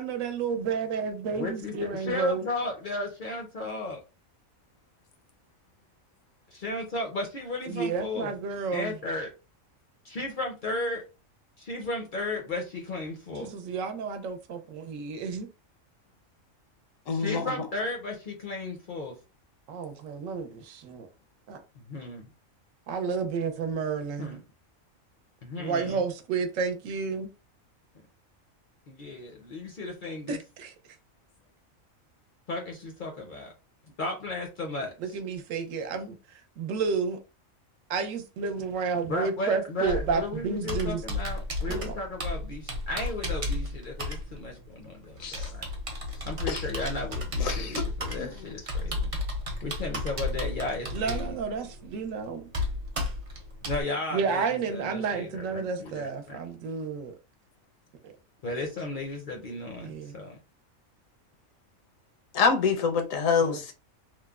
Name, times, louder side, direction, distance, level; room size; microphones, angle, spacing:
voice 1, 0.0-2.5 7.7-9.0 13.4-15.5 19.7-21.1 21.5-21.6 22.9-24.4 25.6-27.3 30.3-30.7 35.0-36.2 36.6-37.2 37.9-41.0 41.7-42.0 50.9-52.5 54.1-57.1 58.0-58.1 59.8-60.2 63.4-63.7, right 5 dB, 75° right, 0.9 m, -31 dB
voice 2, 1.3-4.0 6.5-8.3 8.7-9.3 10.0-11.0 11.6-13.5 17.1-19.2 21.9-22.3 24.2-24.4 25.4-26.0 28.9-30.4 32.5-33.5 34.0-35.1 39.1-45.6 46.2-49.1 49.6-51.3 53.6-56.4 58.4-60.4, left 2 dB, 55° left, 0.6 m, -35 dB
voice 3, 17.1-17.4 45.2-45.4 46.5-46.6 47.4-47.7 48.2-48.3 62.3-63.7, left 5 dB, 80° left, 1.1 m, -25 dB
Computer keyboard, 39.8-53.8, left 2 dB, 55° right, 0.3 m, -33 dB
3.1 x 2.0 x 2.3 m
omnidirectional pair, 1.4 m